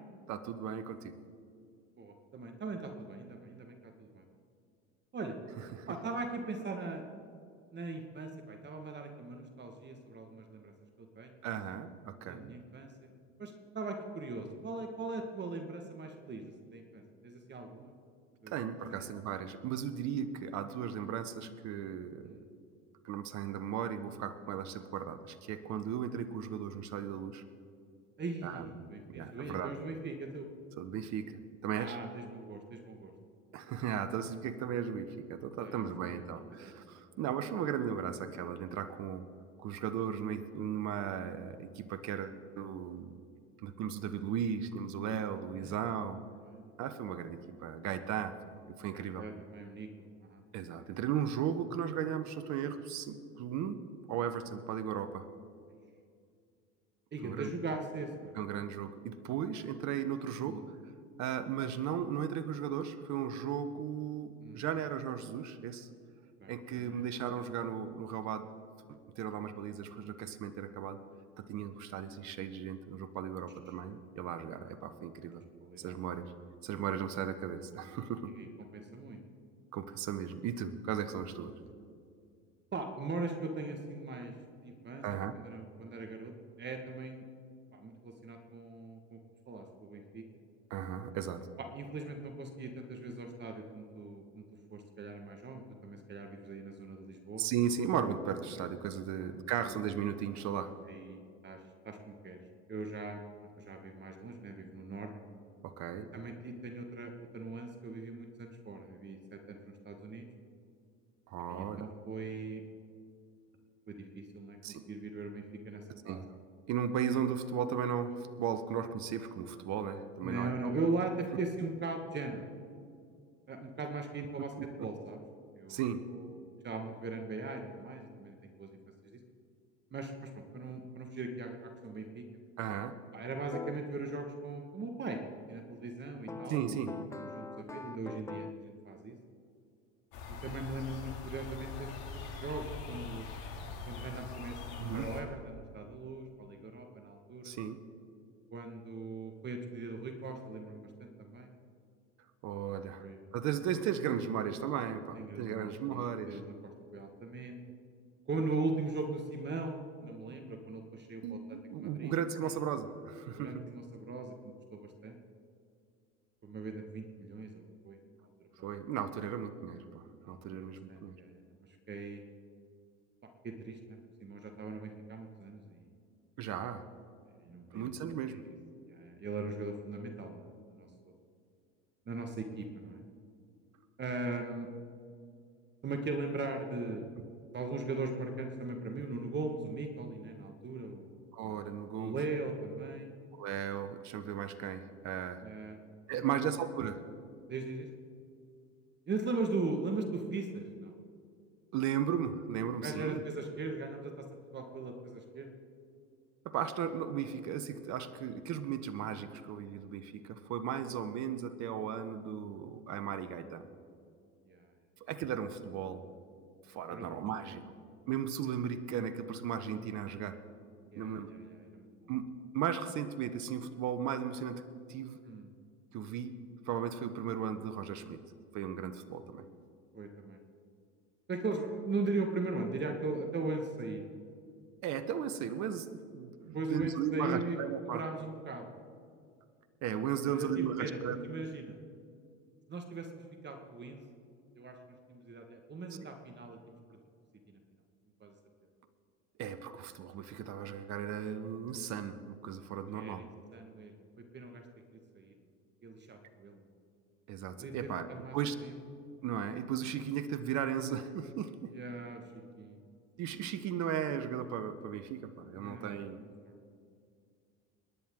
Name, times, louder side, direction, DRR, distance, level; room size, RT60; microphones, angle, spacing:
voice 1, 0.3-1.1 5.6-5.9 11.4-12.5 18.5-22.3 23.0-27.4 28.4-28.7 29.1-29.7 30.8-31.3 31.6-32.0 33.5-39.3 39.6-43.2 43.6-46.2 46.8-48.3 48.8-49.2 50.5-53.8 54.1-55.3 57.2-57.5 58.3-60.6 61.2-65.9 66.5-68.5 68.9-71.0 71.4-75.4 75.8-76.3 76.6-78.3 79.7-81.5 85.0-85.3 90.7-91.5 97.4-100.7 105.6-106.1 111.3-111.9 114.6-114.8 116.1-116.3 116.7-120.8 124.8-124.9 125.7-126.0 132.6-133.0 136.5-136.9 144.8-145.1 147.4-147.8 152.4-153.0 153.3-156.4 161.2-163.6 168.6-171.1 176.4-176.9 177.7-178.4 191.3-192.1 193.3-195.4 196.1-196.9 201.7-203.2 206.4-213.7 215.1-216.0 216.7-217.6 218.1-220.4 221.0-221.3 222.1-222.3 222.5-224.6 224.9-225.2 225.9-226.3 226.7-228.2 228.5-229.4 234.8-235.9 236.1-238.0 239.8-241.2 249.4-253.2 257.3-258.1 258.3-258.5 259.2-261.7 263.2-266.2, right 9 dB, 50° right, 12 dB, 1.1 m, -36 dB
voice 2, 2.0-4.2 5.1-5.4 5.9-7.0 7.7-11.4 12.3-13.1 13.4-17.9 18.4-18.5 18.9-19.1 22.2-22.4 25.8-25.9 28.2-30.5 31.7-33.1 35.6-36.2 36.6-36.9 45.5-45.8 48.9-49.9 50.2-50.4 50.8-50.9 57.1-58.3 60.4-60.6 64.4-64.6 66.4-67.1 67.3-67.5 75.6-76.0 78.4-79.2 82.7-84.3 84.6-85.1 85.4-86.3 86.6-87.3 87.7-89.2 89.5-90.2 91.6-94.4 94.7-97.4 99.2-99.3 99.6-99.8 100.9-101.2 101.4-101.6 101.8-102.4 102.7-103.2 103.6-105.1 106.1-110.2 111.5-112.6 113.9-116.2 120.2-122.5 123.5-124.5 124.8-125.2 125.5-126.4 126.6-128.8 129.9-132.2 133.1-135.2 135.5-139.2 140.4-143.3 143.9-147.5 148.5-151.5 153.0-153.2 155.1-157.6 158.3-162.1 162.4-162.5 163.3-165.2 166.4-168.0 168.4-168.7 170.2-171.4 171.9-172.2 173.2-175.9 177.4-177.9 178.9-180.9 182.1-183.0 184.0-184.7 185.8-187.1 187.5-191.2 192.0-193.1 195.4-195.8 196.2-196.3 197.5-197.9 199.1-200.9 202.8-204.3 204.5-205.5 214.4-214.7 216.9-217.6 220.9-222.1 225.2-225.5 229.9-230.4 231.3-234.2 236.5-237.6 237.9-238.8 240.3-241.0 241.2-241.7 242.7-244.0 244.6-244.8 245.1-247.0 247.5-247.6 248.2-248.3 252.9-254.6 255.1-255.3 255.8-256.7 257.6-258.4 258.6-258.8 261.7-262.8 265.5-266.3, right 3 dB, 30° right, 6 dB, 1.7 m, -40 dB
sound 1, 133.5-133.8 136.3-138.7, left 4 dB, 10° left, 0.4 m, -44 dB
sound 2, 140.1-145.2, left 4 dB, 70° left, 2.7 m, -43 dB
27.0 x 10.5 x 3.8 m, 2.3 s
hypercardioid pair, 85°, 35 cm